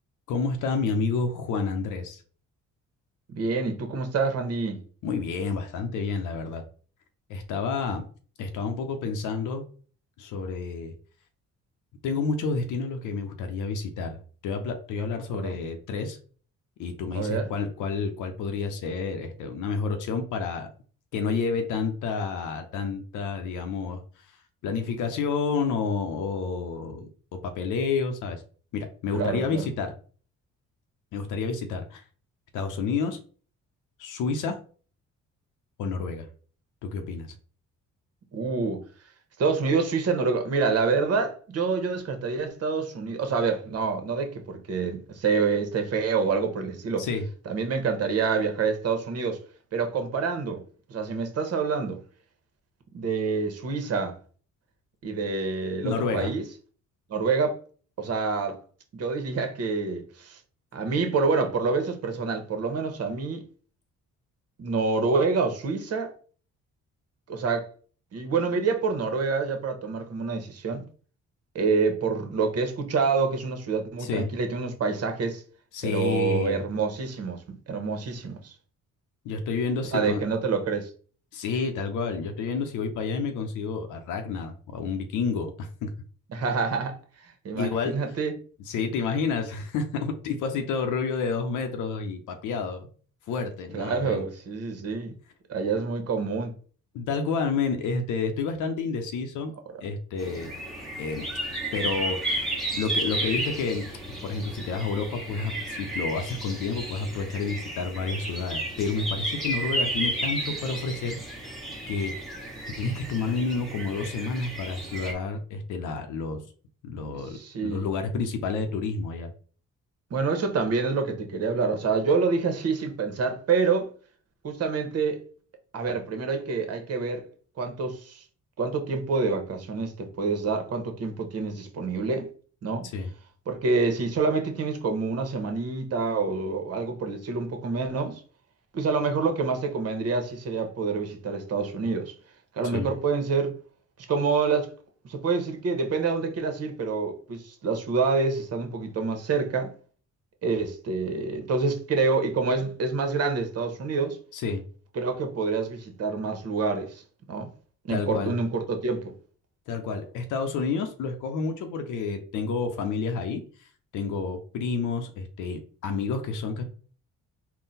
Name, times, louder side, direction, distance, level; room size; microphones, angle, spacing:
voice 1, 0.3-2.2 5.0-6.6 7.3-8.1 8.4-9.7 10.2-10.9 12.0-16.2 16.8-20.7 21.1-24.0 24.6-27.1 27.5-28.4 28.7-29.9 31.1-32.0 32.5-33.2 34.0-34.6 35.8-36.3 36.8-37.4 47.0-47.3 55.8-56.3 74.0-74.3 75.7-76.6 79.2-80.2 81.3-85.9 87.6-88.0 88.7-92.9 93.3-94.3 96.9-99.5 99.8-100.5 101.0-101.3 101.7-102.5 102.7-103.8 104.2-111.2 111.6-112.1 112.8-116.4 116.8-119.3 132.9-133.1 142.7-142.9 154.3-154.6 157.9-158.3 159.7-163.4 163.9-166.6, left 4 dB, 85° left, 0.7 m, -29 dB
voice 2, 3.3-4.8 15.4-15.6 17.1-17.5 29.1-29.6 38.3-38.8 39.4-47.1 47.5-49.4 49.7-50.6 50.9-52.0 52.9-54.1 55.0-56.4 57.1-57.6 58.0-58.6 58.9-60.4 60.7-63.4 64.6-66.1 67.3-67.7 68.1-70.8 71.5-75.4 75.8-78.5 79.9-80.9 86.3-88.3 93.7-95.1 95.5-96.5 117.1-117.9 120.1-123.9 124.4-125.2 125.7-127.2 127.6-128.2 128.6-132.3 132.6-132.9 133.5-138.2 138.7-142.1 142.5-143.5 144.1-144.7 145.1-149.7 150.4-154.2 154.9-157.0 157.3-157.5 157.9-159.1, right 4 dB, 55° right, 1.0 m, -27 dB
sound 1, 100.2-115.1, right 1 dB, ahead, 1.2 m, -33 dB
3.8 x 2.2 x 4.0 m
cardioid pair, 90°, 30 cm